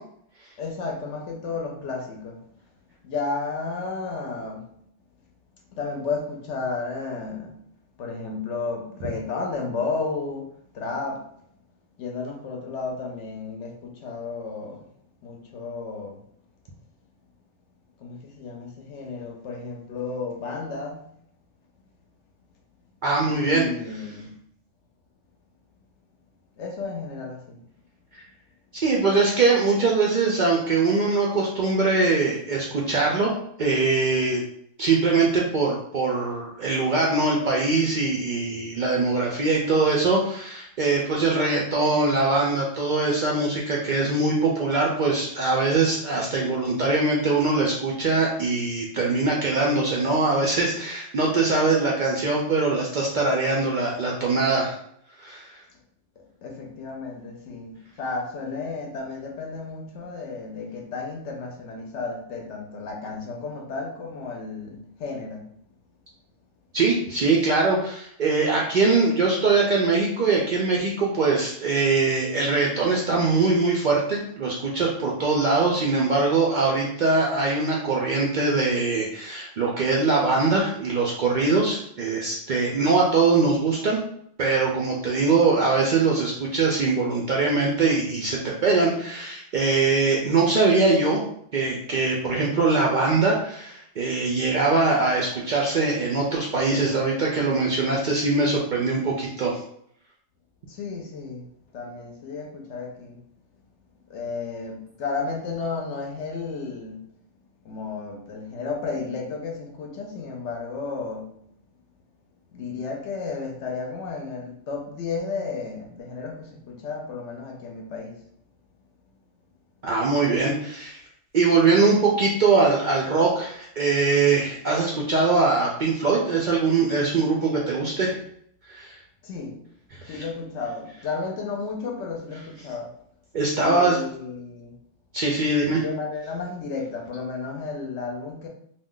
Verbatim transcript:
Exacto, más que todos los clásicos. Ya también puedo escuchar, eh, por ejemplo, reggaetón, dembow, trap. Yéndonos por otro lado también he escuchado mucho, ¿cómo es que se llama ese género? Por ejemplo, banda Ah, muy bien. y eso en general así. Sí, pues es que muchas veces, aunque uno no acostumbre escucharlo, eh, simplemente por, por el lugar, ¿no? El país y, y la demografía y todo eso, eh, pues el reggaetón, la banda, toda esa música que es muy popular, pues a veces hasta involuntariamente uno la escucha y termina quedándose, ¿no? A veces no te sabes la canción, pero la estás tarareando, la, la tonada. Efectivamente, sí. O sea, suele, también depende mucho de, de qué tan internacionalizada esté tanto la canción como tal como el género. Sí, sí, claro. Eh, aquí en, yo estoy acá en México y aquí en México pues eh, el reggaetón está muy muy fuerte, lo escuchas por todos lados, sin embargo ahorita hay una corriente de lo que es la banda y los corridos, este, no a todos nos gustan, pero como te digo, a veces los escuchas involuntariamente y, y se te pegan. Eh, no sabía yo que, que, por ejemplo, la banda eh, llegaba a escucharse en otros países. Ahorita que lo mencionaste, sí me sorprendió un poquito. Sí, sí, también se llega a escuchar aquí. Eh, claramente no, no es el, como el género predilecto que se escucha, sin embargo, diría que estaría como en el top diez de, de géneros que se escucha, por lo menos aquí en mi país. Ah, muy bien. Y volviendo un poquito al, al rock, eh, ¿has escuchado a Pink Floyd? ¿Es algún, es un grupo que te guste? Sí, sí lo he escuchado. Realmente no mucho, pero sí lo he escuchado. Estabas, Y sí, sí, de dime. manera más indirecta, por lo menos el álbum que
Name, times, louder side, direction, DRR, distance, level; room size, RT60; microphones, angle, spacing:
voice 1, 0.6-2.4 3.0-4.7 5.7-7.5 8.0-11.3 12.0-14.9 15.2-16.2 18.0-21.1 23.3-24.3 26.6-27.6 56.2-65.5 100.7-101.5 101.7-103.2 104.1-107.0 107.6-111.3 112.5-118.2 129.2-129.6 129.9-132.9 133.5-134.8 135.7-138.5, left 4 dB, 70° left, 2 dB, 0.8 m, -33 dB
voice 2, 23.0-23.6 28.1-28.2 28.8-33.3 33.6-34.4 34.8-54.8 55.2-55.6 66.7-84.0 84.4-91.2 91.5-99.6 119.8-121.0 121.3-128.2 128.7-129.0 129.9-130.2 133.3-134.0 135.1-135.8, right 3 dB, 65° right, -2 dB, 0.4 m, -22 dB
2.4 x 2.2 x 3.6 m, 0.69 s
omnidirectional pair, 1.3 m